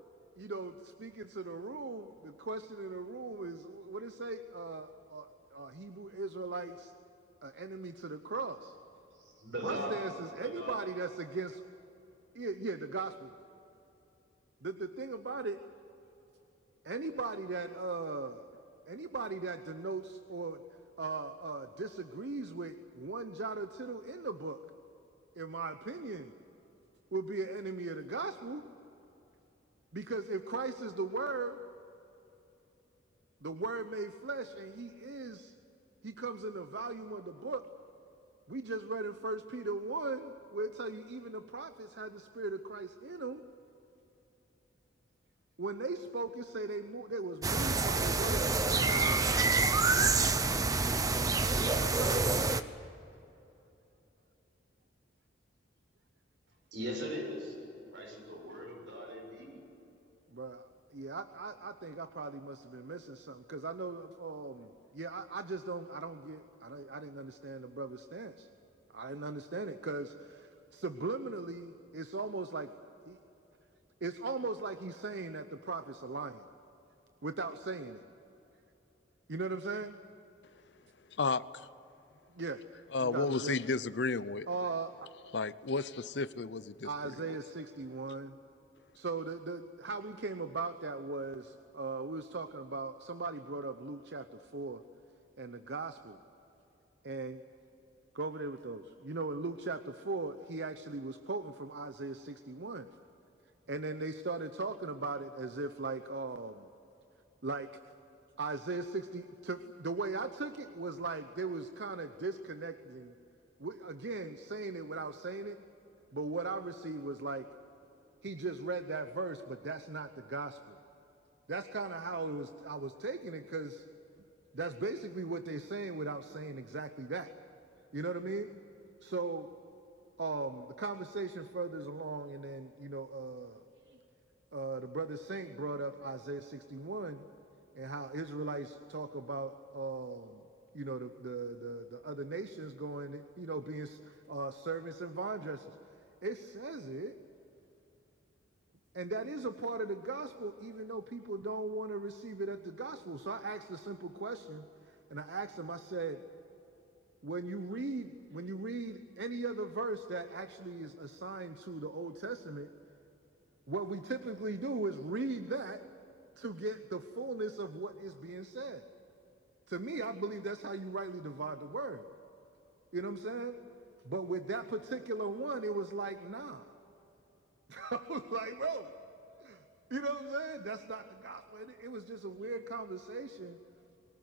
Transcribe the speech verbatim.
you know, speaking to the room, the question in the room is, what did it say? Uh, uh, uh, Hebrew Israelites, uh, enemy to the cross. The My stance is anybody that's against, yeah, yeah, the gospel. The, the thing about it, anybody that, uh, anybody that denotes or uh, uh, disagrees with one jot or tittle in the book, in my opinion, will be an enemy of the gospel. Because if Christ is the Word, the Word made flesh, and he is, he comes in the volume of the book. We just read in First Peter one, where it tells you even the prophets had the Spirit of Christ in them. When they spoke, it say they moved, they was Yes, it is. Christ is the Word of God indeed. But yeah, I, I, I think I probably must have been missing something, because I know, um, yeah, I, I just don't, I don't get, I, don't, I didn't understand the brother's stance. I didn't understand it, because subliminally, it's almost like, it's almost like he's saying that the prophets are lying, without saying it. You know what I'm saying? Uh, yeah. Uh, what was he disagreeing with? Uh, like, what specifically was he disagreeing with? Isaiah sixty-one. So the, the how we came about that was, uh, we was talking about, somebody brought up Luke chapter four and the gospel. And go over there with those. You know, in Luke chapter four, he actually was quoting from Isaiah sixty-one. And then they started talking about it as if like, um, like Isaiah sixty, to, the way I took it was like they was kind of disconnecting, again, saying it without saying it. But what I received was like, he just read that verse, but that's not the gospel. That's kind of how it was, I was taking it, because that's basically what they're saying without saying exactly that. You know what I mean? So um, the conversation furthers along, and then, you know, uh, uh, the brother Saint brought up Isaiah sixty-one and how Israelites talk about, um, you know, the, the, the, the other nations going, you know, being uh, servants and vine dressers. It says it. And that is a part of the gospel, even though people don't want to receive it at the gospel. So I asked a simple question, and I asked him, I said, when you read, when you read any other verse that actually is assigned to the Old Testament, what we typically do is read that to get the fullness of what is being said. To me, I believe that's how you rightly divide the word. You know what I'm saying? But with that particular one, it was like, nah. I was like, bro, you know what I'm saying? That's not the gospel. It was just a weird conversation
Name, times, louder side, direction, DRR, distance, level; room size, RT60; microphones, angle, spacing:
voice 1, 0.4-6.9 7.4-8.8 9.6-11.6 12.3-13.3 14.6-15.6 16.8-18.5 18.9-20.6 21.0-24.6 25.4-26.3 27.1-28.6 29.9-31.6 33.4-35.5 36.0-37.6 38.5-43.4 45.6-49.3 51.5-52.4 60.3-68.5 68.9-72.7 73.1-73.2 74.0-76.5 77.2-78.0 79.3-80.0 82.3-82.6 83.0-83.6 84.5-85.1 86.8-88.4 88.9-94.8 95.4-96.2 97.0-97.4 98.1-102.9 103.7-106.7 107.4-107.7 108.4-113.1 113.6-115.6 116.1-117.5 118.2-120.8 121.5-123.8 124.5-127.3 127.9-128.5 129.0-129.5 130.2-133.6 134.5-137.3 137.7-140.4 140.7-145.7 146.2-147.1 148.9-156.2 157.2-162.7 163.7-165.8 166.4-168.8 169.7-172.1 172.9-173.6 174.0-176.7 177.7-178.9 179.4-179.6 179.9-183.6, right 3 dB, 65° right, 9 dB, 0.8 m, -38 dB
voice 2, 9.2-10.2 10.4-10.7 56.7-57.6 57.9-59.6, equal, 90° right, 0 dB, 7.3 m, -39 dB
sound 1, 47.4-52.6, right 3 dB, 20° right, 0.8 m, -28 dB
voice 3, 81.1-81.7 82.9-84.5 85.3-87.4, left 3 dB, 70° left, 16 dB, 0.7 m, -33 dB
23.0 x 19.0 x 9.6 m, 2.9 s
head